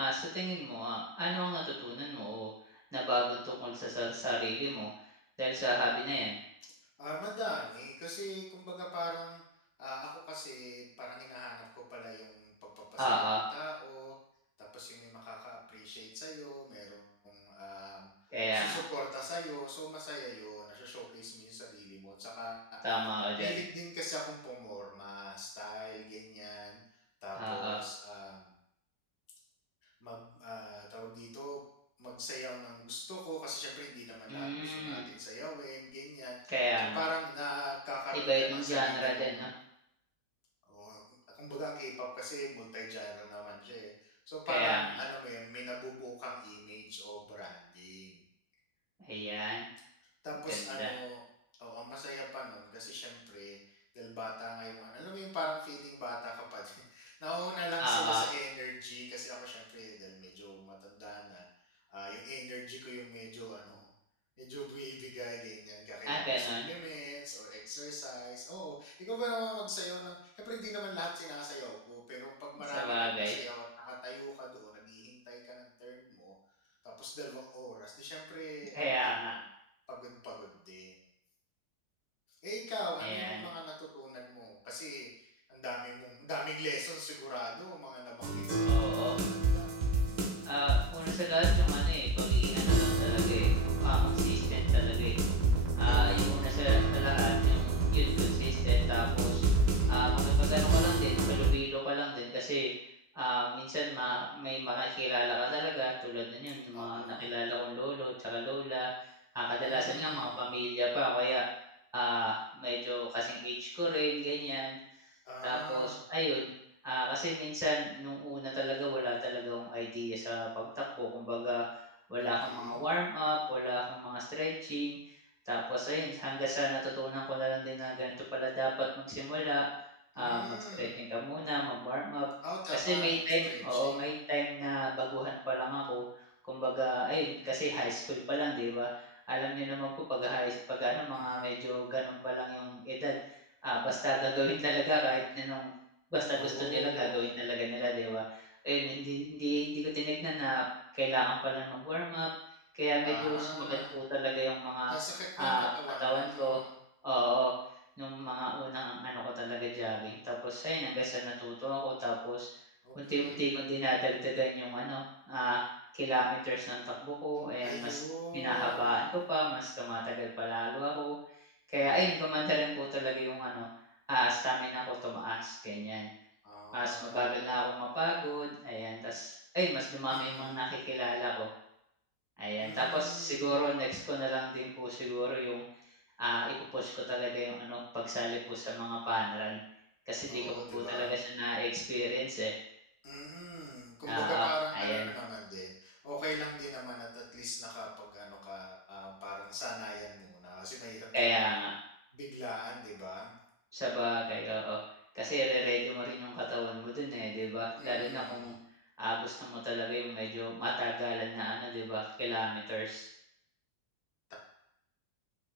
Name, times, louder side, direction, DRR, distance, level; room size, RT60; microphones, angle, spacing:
voice 1, 0.0-5.0 5.4-6.4 13.0-13.4 18.3-18.8 22.8-23.6 27.3-27.8 34.3-35.0 36.5-37.0 38.3-39.5 44.5-44.8 49.0-49.7 50.5-50.9 57.8-58.2 66.1-66.7 72.7-73.3 78.7-79.3 83.0-83.4 88.6-89.2 90.4-93.5 93.8-95.1 95.7-99.6 99.9-102.9 103.1-111.5 111.9-115.1 115.4-116.5 116.8-121.8 122.1-125.2 125.5-129.7 130.1-132.3 132.7-145.7 146.1-150.6 150.9-152.3 152.7-154.9 155.4-155.7 156.0-156.6 157.0-157.5 158.0-162.5 162.9-165.6 165.9-168.0 168.3-173.7 174.1-176.1 176.7-181.5 182.4-185.6 186.2-189.6 190.1-192.5 194.0-194.5 194.7-195.1 201.1-201.7 203.7-204.8 205.1-208.5 209.0-213.1, equal, 5° right, -7 dB, 0.4 m, -34 dB
voice 2, 7.0-9.4 9.8-13.2 13.5-14.1 14.7-18.1 18.5-22.8 23.4-26.8 27.2-28.6 29.8-31.6 32.0-39.5 40.7-41.0 41.3-48.2 50.2-51.2 51.6-61.5 61.9-63.9 64.4-76.3 76.8-79.4 79.9-81.0 82.4-89.7 94.4-94.9 99.8-100.3 106.7-107.3 109.6-110.5 115.2-116.0 122.2-122.8 130.1-131.0 132.4-134.1 141.1-141.5 146.3-147.3 153.0-154.0 154.9-156.7 162.8-163.5 167.6-169.0 171.7-171.9 176.4-177.5 180.1-180.5 182.6-183.7 190.3-191.1 193.0-201.6 202.1-203.4 207.8-208.5 214.3-214.4, equal, 55° left, -3 dB, 0.8 m, -42 dB
sound 1, 88.2-101.5, right 2 dB, 75° right, 0.7 m, -28 dB
3.9 x 2.8 x 2.3 m, 0.74 s
omnidirectional pair, 1.9 m